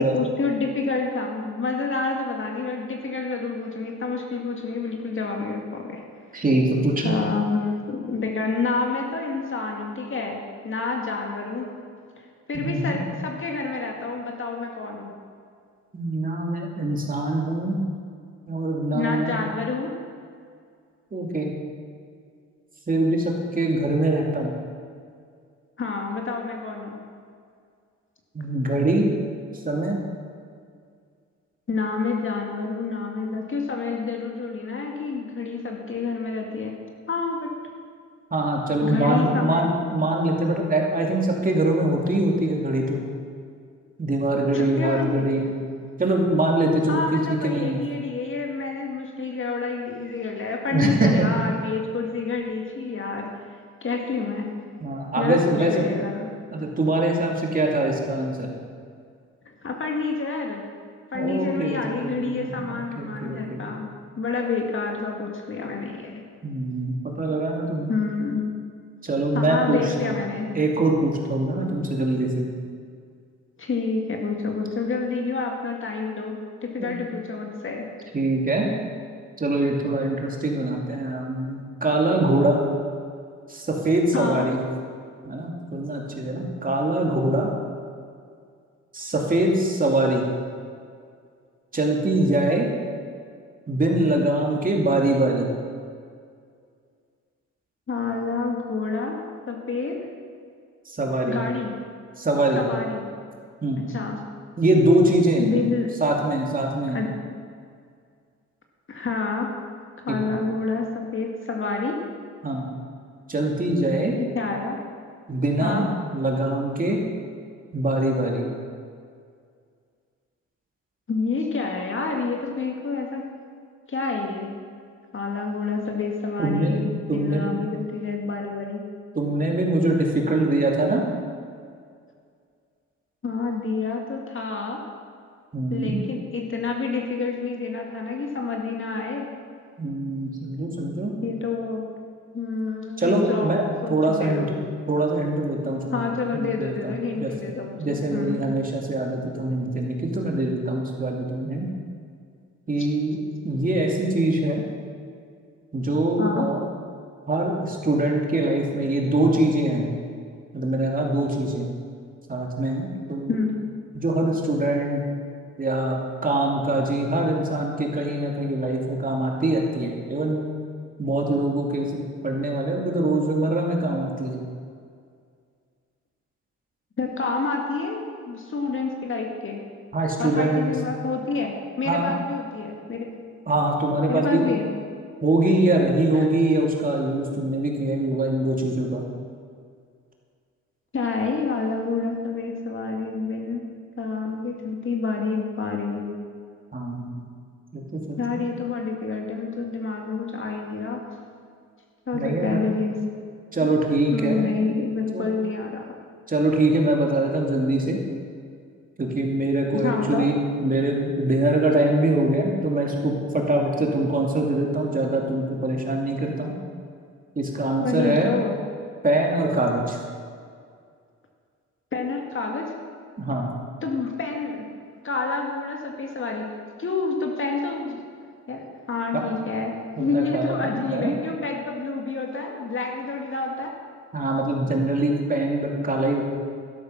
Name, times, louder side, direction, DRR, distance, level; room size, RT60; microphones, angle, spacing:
voice 1, 0.0-6.0 7.0-11.8 12.5-15.1 18.9-19.9 25.8-27.0 31.7-36.8 37.1-37.5 38.8-39.7 44.5-45.5 46.9-54.5 55.2-56.3 59.6-60.7 61.1-66.2 67.9-68.5 69.3-70.5 73.6-77.9 84.1-84.5 97.9-100.1 101.3-101.8 102.6-103.1 103.9-104.2 105.4-106.0 106.9-107.2 108.9-109.6 110.0-112.1 114.2-114.8 115.6-115.9 121.1-123.4 123.9-124.5 125.1-128.8 133.2-134.9 135.7-139.3 141.2-141.9 142.3-144.5 145.9-148.4 156.2-156.5 163.3-163.6 177.0-179.6 180.2-183.1 184.1-184.7 186.1-186.3 190.9-196.1 198.2-201.1 202.1-203.0 203.6-203.8 204.1-206.0 209.7-210.3 217.8-218.6 221.9-222.8 223.8-224.7 225.0-228.0 228.5-233.7, left 4 dB, 40° left, 2 dB, 2.1 m, -28 dB
voice 2, 6.3-7.1 12.5-13.0 15.9-17.8 18.5-19.5 21.1-21.6 22.9-24.5 28.3-29.1 29.6-30.0 38.3-43.0 44.0-45.7 46.0-47.8 50.7-51.3 54.8-55.8 56.5-58.5 61.1-63.7 66.4-67.9 69.0-70.2 70.5-72.5 76.8-76.9 78.1-78.7 79.4-82.6 83.5-84.6 85.2-87.5 88.9-90.2 91.7-92.7 93.7-95.5 100.9-101.4 102.2-102.6 103.6-103.8 104.6-105.7 106.0-107.0 110.1-110.2 112.4-112.7 113.3-114.2 115.3-117.0 117.7-118.5 126.4-126.8 127.1-127.5 129.2-131.0 135.5-136.0 139.8-141.2 143.0-143.6 143.9-144.5 144.9-146.0 146.3-147.3 147.8-151.7 152.7-153.2 153.4-154.6 155.7-156.7 157.3-159.9 160.5-161.7 162.3-163.4 163.9-165.0 165.6-170.5 171.0-174.4 179.9-180.7 181.9-182.1 183.5-184.5 185.2-189.0 196.7-197.1 197.7-198.2 202.1-202.6 203.5-204.5 205.1-205.3 206.3-208.0 209.0-216.5 217.4-218.3 219.0-220.0 223.2-223.5 229.1-229.2 230.0-231.2 234.1-236.2, right 1 dB, 30° right, 0 dB, 2.7 m, -23 dB
12.5 x 12.0 x 5.8 m, 2.2 s
cardioid pair, 90°, 30 cm